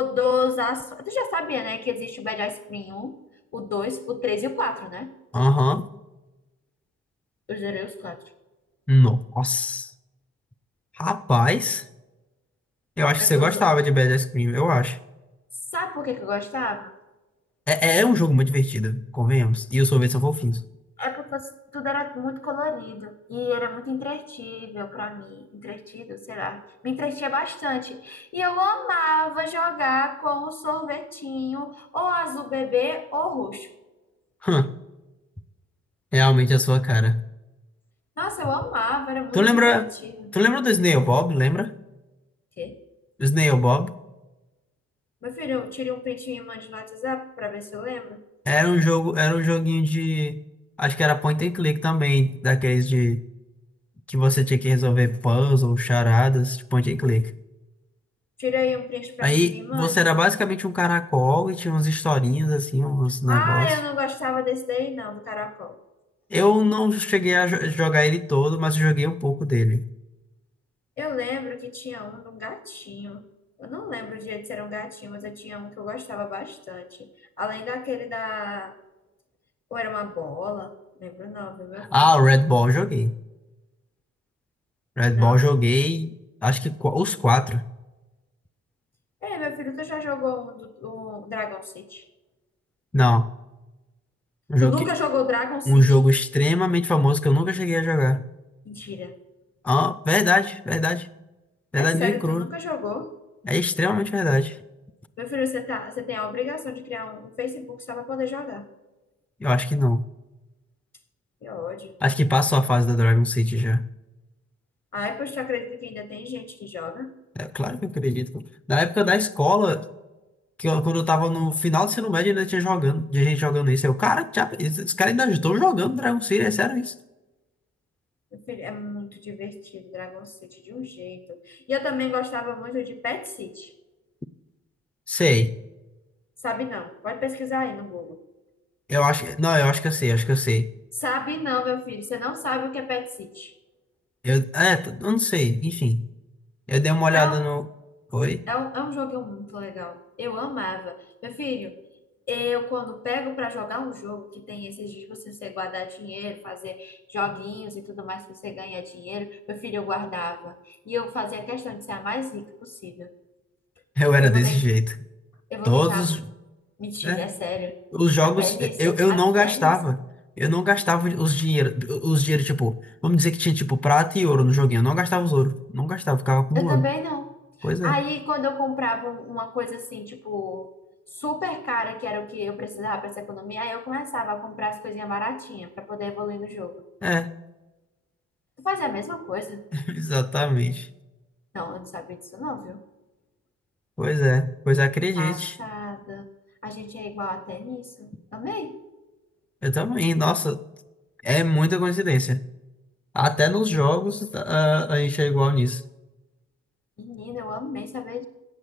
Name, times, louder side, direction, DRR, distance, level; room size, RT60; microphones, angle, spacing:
voice 1, 0.0-3.1 3.5-5.1 7.5-8.2 13.2-13.6 15.7-16.9 21.0-33.7 38.2-40.3 42.6-42.8 45.2-48.2 58.4-60.1 63.3-65.8 71.0-73.2 73.6-77.1 77.4-78.7 79.7-80.7 81.0-81.9 85.1-85.4 89.2-92.1 94.6-96.0 98.7-99.1 101.8-103.1 105.2-108.6 111.4-111.9 114.9-117.1 128.3-133.7 136.4-138.2 141.0-143.5 147.1-147.4 148.5-151.8 152.3-163.1 164.2-164.6 165.5-166.1 166.8-167.8 168.2-169.7 176.5-177.3 177.6-180.7 181.1-186.8 188.6-189.6 191.5-192.8 195.2-196.3 196.6-198.7 207.0-208.3, left 4 dB, 30° left, 11 dB, 0.7 m, -30 dB
voice 2, 5.3-5.9 8.9-9.9 11.0-11.8 13.0-15.0 17.7-20.6 34.4-34.7 36.1-37.2 39.3-39.9 40.3-41.8 43.2-43.9 48.5-50.4 50.8-53.2 54.1-57.3 59.2-63.7 66.3-69.8 81.8-83.1 85.0-86.1 86.4-87.6 92.9-93.3 94.5-94.7 95.7-98.2 99.6-101.1 101.7-102.5 103.4-104.6 109.4-110.0 112.0-113.8 117.4-118.4 118.7-119.8 120.6-126.9 135.1-135.5 138.9-140.7 144.2-146.0 146.7-147.6 148.1-148.4 164.0-164.9 165.6-166.2 167.0-167.3 167.9-170.0 170.4-172.8 173.0-176.8 177.6-178.0 187.0-187.3 189.7-190.9 194.0-195.5 199.6-200.6 201.2-202.4 203.1-205.8, left 2 dB, 5° left, 14 dB, 0.3 m, -21 dB
17.0 x 6.6 x 8.1 m, 1.1 s
cardioid pair, 175°, 29 cm